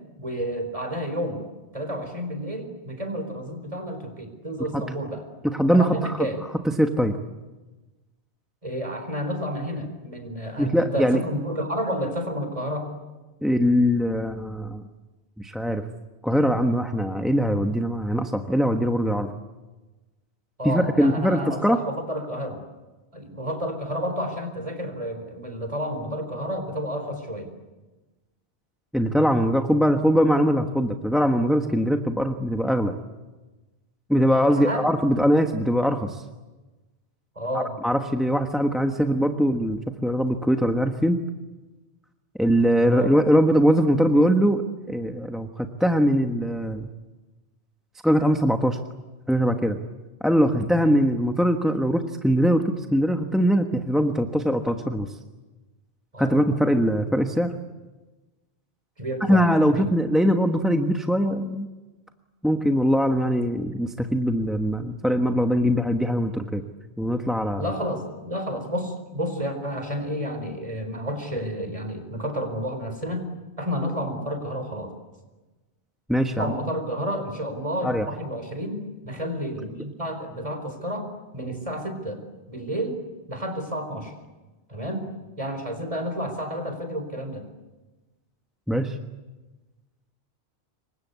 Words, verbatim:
وبعدها يوم تلاتة وعشرين بالليل نكمل الترانزيت بتاعنا لتركيا، تنزل هت- اسطنبول بقى. هتحضر لنا خط هننزل خط كام؟ خط سير طيب؟ إيه، احنا هنطلع من هنا من مش لا انت يعني تسافر من برج العرب ولا تسافر من القاهره؟ ال مش عارف القاهرة يا عم، احنا ايه اللي هيودينا معانا ناقصة؟ ايه اللي هيودينا برج العرب؟ في فرق اه لا، في فرق انا انا بصراحه تذكرة؟ بفضل القاهره. بفضل القاهره برضه عشان التذاكر اللي طالعه من مطار القاهره بتبقى ارخص شويه. اللي طالعة من مدار، خد بقى خد بقى المعلومة اللي هتخضك، اللي طالعة من مدار اسكندرية بتبقى أرخص، بتبقى أغلى، بتبقى ما انا قصدي عارف. أعرف، بتبقى أنا آسف بتبقى أرخص. اه معرفش ليه، واحد صاحبي كان عايز يسافر برضه، مش عارف يا رب الكويت ولا مش عارف فين. ال- اه الراجل موظف المطار بيقول له إيه، لو خدتها من ال- التذكرة كانت عاملة سبعتاشر حاجة شبه كده، قال له لو خدتها من المطار الق- لو رحت اسكندرية وركبت اسكندرية خدتها من هنا هتحسب لك ب تلتاشر أو تلتاشر ونص. خدت بالك من اه فرق ال- فرق السعر؟ كبير احنا فعلا لو كبير. شفنا لقينا برضه فرق كبير شويه، ممكن والله اعلم يعني نستفيد بالفرق المبلغ ده، نجيب بيه بيه حاجه من تركيا ونطلع لا على. خلاص لا خلاص، بص بص يعني عشان ايه يعني، آه، ما نقعدش، آه، يعني نكتر الموضوع بنفسنا. احنا هنطلع من مطار القاهره وخلاص. ماشي يا نطلع من عم. مطار القاهره ان شاء الله يوم اريح. واحد وعشرين. نخلي الميعاد بتاع بتاع التذكره من الساعه ستة بالليل لحد الساعه اتناشر. تمام. يعني مش عايزين بقى نطلع الساعه تلاتة الفجر والكلام ده. ماشي.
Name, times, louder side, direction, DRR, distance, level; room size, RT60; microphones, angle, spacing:
voice 1, 0.2-1.4 1.7-5.2 5.7-6.4 8.6-12.9 20.6-22.6 23.1-27.5 34.5-34.9 37.4-37.8 42.9-43.1 56.1-56.4 59.0-59.9 67.6-73.3 73.6-74.9 76.4-78.8 79.0-82.2 82.5-83.0 83.3-84.1 84.7-85.1 85.4-87.4, equal, 30° right, 6 dB, 4.6 m, -30 dB
voice 2, 5.4-6.3 6.6-7.2 10.6-11.2 13.4-14.8 15.4-15.8 16.2-19.3 20.6-21.8 28.9-32.9 34.1-36.2 37.5-41.2 42.4-44.6 44.9-46.9 48.0-48.8 49.3-49.8 50.2-55.1 56.2-57.5 59.3-61.7 62.4-66.6 67.0-67.6 76.1-76.5 77.8-78.0 88.7-89.0, equal, ahead, 4 dB, 1.2 m, -22 dB
27.5 x 23.5 x 8.3 m, 1.2 s
omnidirectional pair, 1.1 m